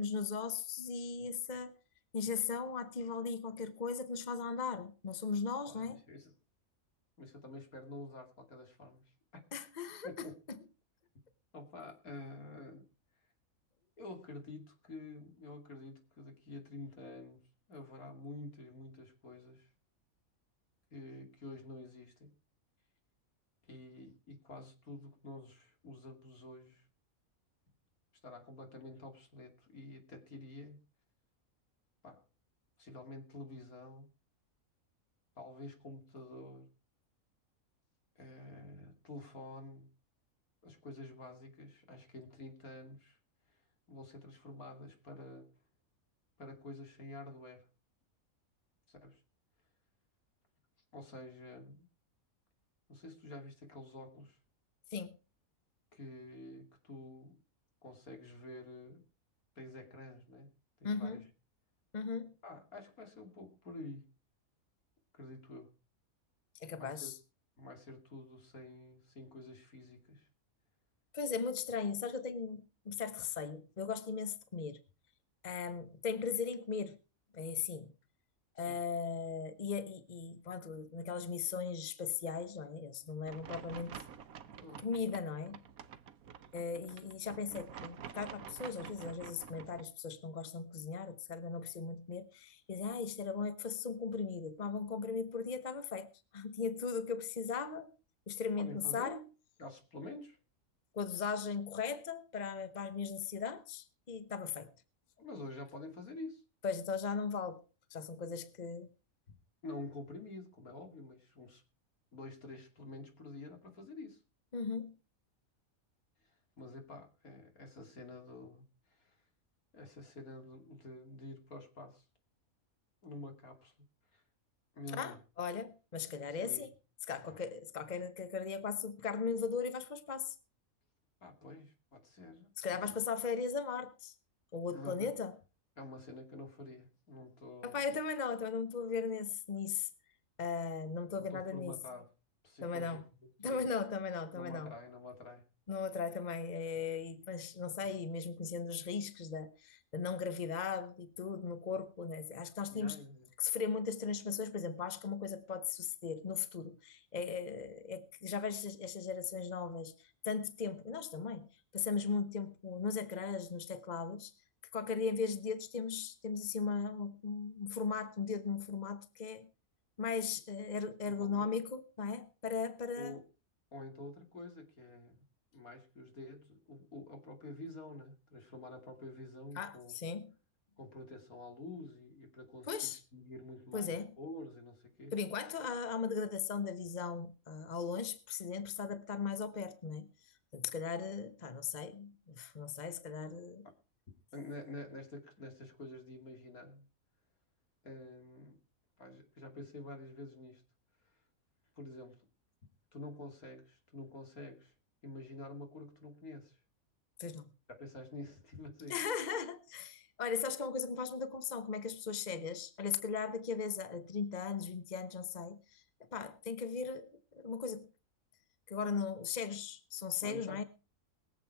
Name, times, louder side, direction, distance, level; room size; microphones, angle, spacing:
voice 1, 0.0-1.8 2.1-6.0 9.5-10.6 54.9-55.2 60.8-61.3 61.9-62.3 66.6-67.2 71.1-74.8 75.4-77.0 77.3-77.9 78.6-84.0 84.8-85.6 86.5-97.9 98.3-99.2 100.9-104.7 106.6-107.6 107.9-108.9 114.5-115.0 124.9-126.7 127.1-130.3 132.6-134.1 134.5-135.3 137.6-139.9 140.4-141.8 142.6-143.0 143.4-144.7 145.7-153.0 153.4-161.5 161.7-164.3 164.7-169.5 170.0-173.2 179.6-180.3 182.7-183.0 183.7-184.2 185.1-190.1 190.5-193.7 207.2-207.5 208.9-215.8 216.1-217.9 218.7-220.6, left 5 dB, 35° left, 1.0 m, -38 dB
voice 2, 5.7-6.3 7.2-9.4 10.0-10.3 11.5-12.9 14.0-19.7 20.9-22.3 23.6-26.9 28.2-30.9 32.0-32.2 32.8-34.1 35.4-36.7 38.2-39.9 40.6-43.2 43.5-43.6 43.9-45.5 46.4-47.7 48.9-49.2 50.9-51.9 52.9-54.4 55.9-57.4 57.8-59.0 59.6-60.5 60.8-61.2 62.4-64.1 65.1-65.7 66.8-67.1 67.6-70.3 78.6-78.8 84.6-84.9 98.6-99.2 99.6-100.4 105.2-106.4 109.3-109.4 109.6-111.6 112.1-114.2 116.6-118.6 118.9-119.2 119.7-122.0 123.0-123.7 124.1-124.2 124.7-125.2 126.2-126.7 127.3-127.4 131.2-133.0 134.7-135.1 135.8-137.9 141.1-142.1 142.4-143.7 144.3-145.4 152.7-153.3 171.1-171.5 173.0-173.2 173.7-175.3 175.5-180.0 180.8-185.1 194.3-196.9 197.8-198.6 199.0-200.6 201.8-202.2 202.9-204.7 205.0-206.6 207.7-209.0 220.2-220.6, left 2 dB, 80° left, 3.2 m, -49 dB
sound 1, 83.3-89.8, right 8 dB, 85° right, 1.3 m, -49 dB
22.0 x 7.8 x 4.6 m
omnidirectional pair, 1.5 m